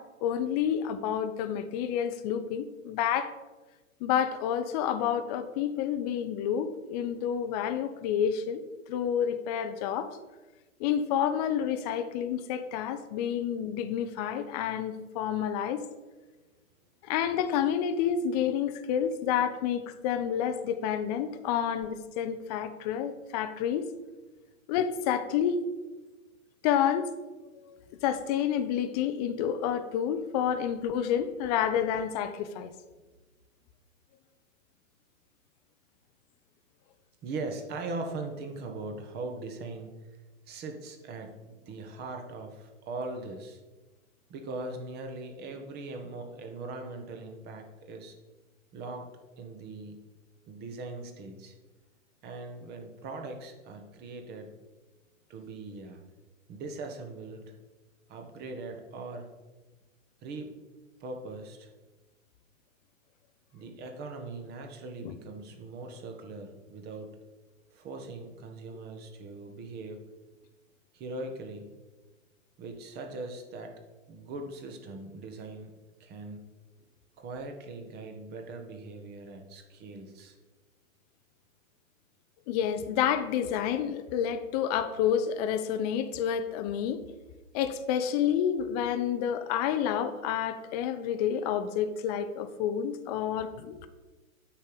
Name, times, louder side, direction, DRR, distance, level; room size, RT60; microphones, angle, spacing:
voice 1, 0.0-3.3 4.0-8.6 8.9-10.1 10.8-15.8 17.0-23.9 24.7-25.6 26.6-27.1 27.6-32.7 65.0-65.1 82.5-87.0 87.5-93.9, left 9 dB, 30° left, 10 dB, 0.7 m, -29 dB
voice 2, 37.2-39.9 40.5-43.6 44.3-48.1 48.7-49.1 49.4-50.0 50.5-51.5 52.2-54.5 55.3-56.0 56.5-57.6 58.1-59.3 60.2-60.5 61.0-61.7 63.5-67.2 67.7-70.0 70.9-71.7 72.6-73.7 74.1-75.7 76.0-76.5 77.2-80.4, right 3 dB, 25° right, 4 dB, 1.5 m, -40 dB
8.9 x 5.7 x 7.0 m, 1.2 s
hypercardioid pair, 130°, 41 cm